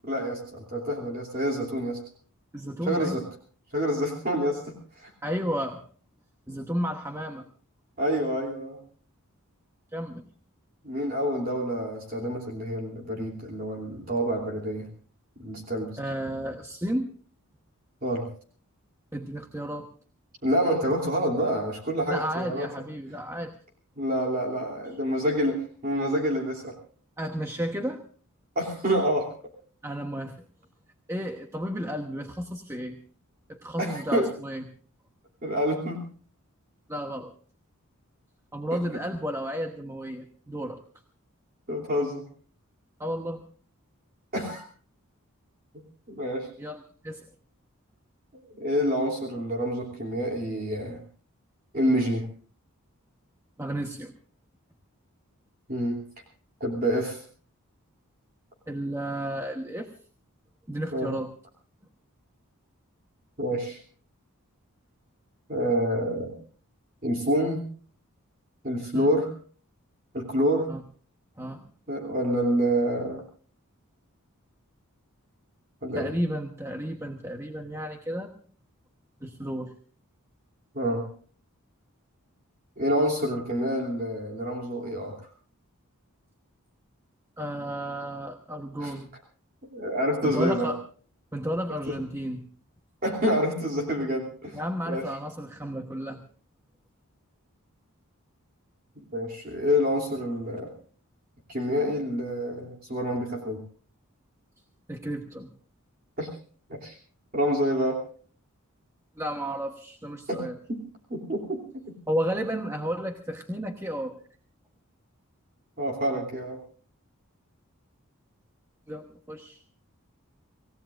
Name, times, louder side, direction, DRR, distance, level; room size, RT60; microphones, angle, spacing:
voice 1, 0.0-2.0 2.8-3.2 3.7-5.1 8.0-8.8 10.8-14.9 15.4-16.0 18.0-18.3 20.4-22.7 24.0-26.7 28.5-29.3 33.8-34.3 35.4-36.1 38.7-38.8 41.7-42.2 44.3-44.6 46.1-46.5 48.6-51.0 51.7-52.3 55.7-56.0 56.6-57.2 60.9-61.1 63.4-63.8 65.5-66.3 67.0-67.6 68.6-69.3 70.1-70.7 71.9-73.2 75.8-76.1 80.7-81.0 82.8-85.2 88.8-88.9 89.7-90.7 91.9-92.0 93.0-94.6 94.9-95.1 99.1-100.7 101.5-103.6 106.2-106.3 106.7-107.0 107.3-108.0 110.3-110.8 111.1-111.9 115.8-116.6, equal, 40° right, -1 dB, 3.1 m, -27 dB
voice 2, 2.5-3.2 5.2-5.8 6.5-7.4 9.9-10.2 16.0-17.1 19.1-19.9 22.1-23.5 27.2-28.0 29.8-30.4 31.1-33.0 33.5-34.6 36.9-37.3 38.5-40.8 43.0-43.4 46.6-47.2 53.6-54.1 58.7-59.9 60.7-61.3 68.9-69.1 70.7-70.8 71.4-71.7 75.9-78.3 79.2-79.7 87.4-89.1 90.2-90.8 91.3-92.4 94.5-96.2 104.9-105.5 109.2-110.6 112.1-114.1 118.9-119.6, equal, 10° right, 3 dB, 1.1 m, -32 dB
26.5 x 17.0 x 2.5 m, 0.43 s
head